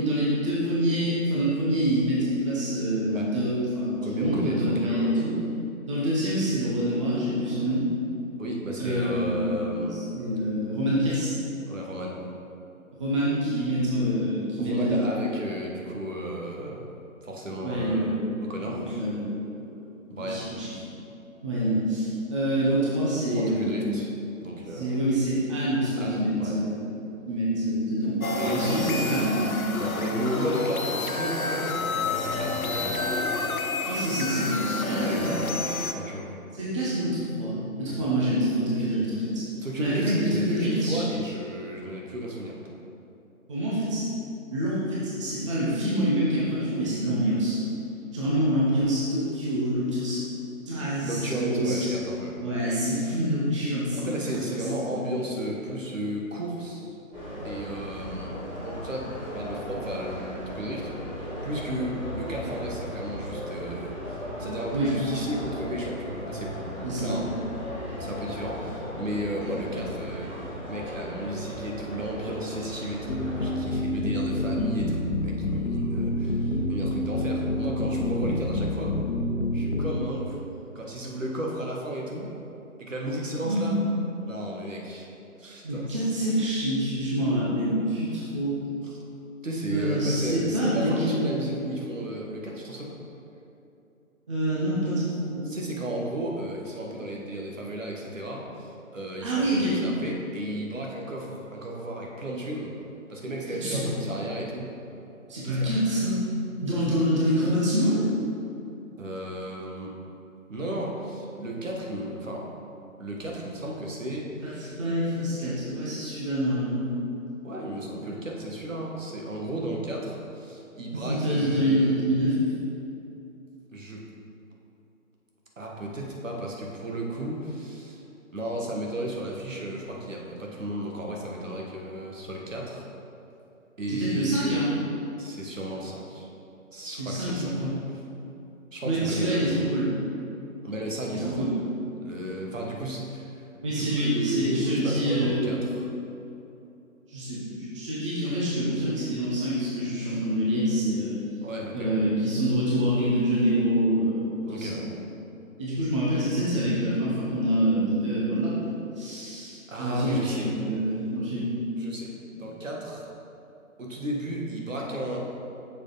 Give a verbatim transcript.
Dans les deux premiers enfin, dans le premier ils mettent en place, heu, le Ouais. doc enfin tout Faut le bien le monde, le connaître, doc ouais. rien et tout. Dans le deuxième c'est le roi de roi, j'ai plus son nom. Oui, bah, c'est, Heu, hem c'est, heu, Roman Pierce. Ouais, Roman. Roman qui met heu, qui met Roman le avec, heu, du coup, heu, forcément, heu, Ryan, O'Connor. donc là le Brian. Ryan. Heu, dans le trois Pour c'est Tokyo Drift, donc heu c'est oui, c'est Han en soi qu'ils Han, mettent, ouais. heu, qu'ils mettent, heu, dedans et ensuite c'est Han. Alors le le choix de quatre, est-ce que c'est quatre? Ah si, si, c'est Ouais, quatre, franchement. C'est le quatre ou le trois? Le trois, moi j'aime trop Tokyo Drift en fait. Tokyo La Drift, musique de j'ai Tokyo vu une Drift fois et je je n'en ai plus aucun souvenir. Pour moi en fait, l'am en fait, c'est pas le film en lui-même qui est impressionnant, mais c'est l'ambiance. Genre vraiment l'ambiance Tokyo, l'ambiance Nocturne et tout, ouais, je capte un peu. Ouais, c'est full nocturne, c'est Après là, c'est trop c'est vraiment stylé. ambiance, heu, plus, heu, course et hem, donc ça, enfin le trois, enfin le Tokyo Drift, plus que le quatre en vrai, c'est vraiment juste, heu, c'est-à-dire un peu Oui. justicier contre méchant, tu vois? C'est C'est c'est ça. un c'est un peu différent, mais heu, moi le quatre, heu, mec, la musique et tout, l'ambiance festive et tout, j'ai kiffé, le délire de famille et tout, mec, il m'a mis une, heu, un truc d'enfer. Moi quand je revois le quatre à chaque fois, je suis comme un ouf. Quand il s'ouvre le coffre à la fin et tout, et que la musique se lance là, non mais mec, Le putain. quatre, c'est vrai que je je je m'en rappelle plus trop. Tu sais, c'est, heu, Heu, bah, c'est c'est c'est pas la fin avec du film, la musique où ils font, heu, le quatre, tu t'en souviens? Heu, non, pas trop. Tu sais, c'est quand en gros, heu, ils sont un peu dans les délires des favelas et cetera, heu, ils Ah sont un oui, peu OK. kidnappés et ils braquent un coffre un coffre-fort avec plein de thunes parce que les mecs, c'était c'était un commissariat et tout. C'est pas le quatre ça? Dans dans dans les grands bâtiments là? Hem, non, le quatre, il me enfin, le quatre, il me semble que c'est Fast five, Fast quatre, ouais, c'est celui-là normalement. Ouais, il me semble que le quatre, c'est celui-là, hein. C'est en gros dans le quatre, ils C'est braquent de de de deux mille neuf? Je Ah peut-être pas parce que pour le coup non, ça m'étonnerait sur l'affiche, heu, je crois qu'il y a il y a pas tout le monde, donc en vrai ça m'étonnerait que ce soit le quatre C'est peut-être le cinq, hein? et c'est sûrement le cinq. Je C'est le crois que c'est cinq, le je cinq, crois. ouais. Je crois que Ouais, c'est celui-là il est trop cool. Mais le cinq, Il est il est trop cool. incroyable. Le enfin du coup c Oui, du c'est coup lui, c'est du je coup te il se le passe dis, quoi dans le heu quatre? Je sais plus. Je te dis qu'en fait, je te confirme que c'est dans le cinq parce que je suis en train de le lire, c'est, heu Ouais, OK. heu, qu'ils sont de retour à Rio de Janeiro, heu, tout OK, ça ouais. et du coup, je me rappelle cette scène, c'est avec la première fois qu'on a, heu, d heu, Burnham dans le Ah oui, film, je sais. heu, dans le film. Je sais. Dans le quatre, au tout début, ils braquent un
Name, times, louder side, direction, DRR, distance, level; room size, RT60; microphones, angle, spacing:
voice 1, 0.0-5.3 5.9-7.9 8.8-11.3 13.0-15.0 17.6-18.3 18.6-19.7 20.2-20.7 21.4-24.0 24.7-29.5 33.9-35.3 36.5-39.5 39.8-41.1 43.5-44.1 44.5-47.6 48.1-50.3 50.7-51.9 52.4-54.9 64.7-64.9 66.8-67.1 83.4-83.8 85.6-88.6 89.7-91.3 94.3-95.4 99.2-99.8 103.5-103.8 105.3-106.2 106.6-108.1 114.4-116.9 120.9-122.3 133.9-134.8 136.9-137.7 138.8-139.9 141.1-141.5 143.6-145.6 147.1-151.2 151.7-154.9 155.6-158.5 159.0-161.5, equal, 20° right, -8 dB, 0.9 m, -26 dB
voice 2, 4.0-4.5 4.8-5.1 8.4-9.9 11.7-12.2 14.6-16.9 17.2-18.2 18.4-18.8 20.1-20.4 23.3-24.1 24.4-25.0 26.0-26.6 28.4-28.8 29.8-31.8 32.1-33.3 35.0-36.3 39.6-42.6 51.0-52.3 53.9-56.9 57.4-58.3 58.6-60.9 61.4-67.2 67.9-79.0 79.5-80.4 80.7-82.3 82.8-83.8 84.2-85.1 85.4-86.0 88.8-89.0 89.4-92.9 95.4-102.8 103.1-104.7 105.5-105.7 106.7-107.0 109.0-109.9 110.5-112.5 113.0-114.7 117.4-122.0 123.7-124.0 125.6-128.0 128.3-132.9 133.8-134.4 135.2-136.3 136.7-137.5 138.7-139.6 140.6-141.5 142.0-145.9 151.4-152.0 154.4-154.9 159.7-160.5 161.8-163.1 163.8-165.2, right 1 dB, 65° right, -1 dB, 1.5 m, -34 dB
sound 1, 28.2-35.9, left 3 dB, 90° left, 0.7 m, -29 dB
sound 2, 57.1-73.6, equal, 5° right, 1.6 m, -36 dB
sound 3, 73.1-79.9, left 1 dB, 55° left, 1.1 m, -27 dB
6.5 x 6.2 x 4.0 m, 2.8 s
figure-of-eight pair, 145°, 41 cm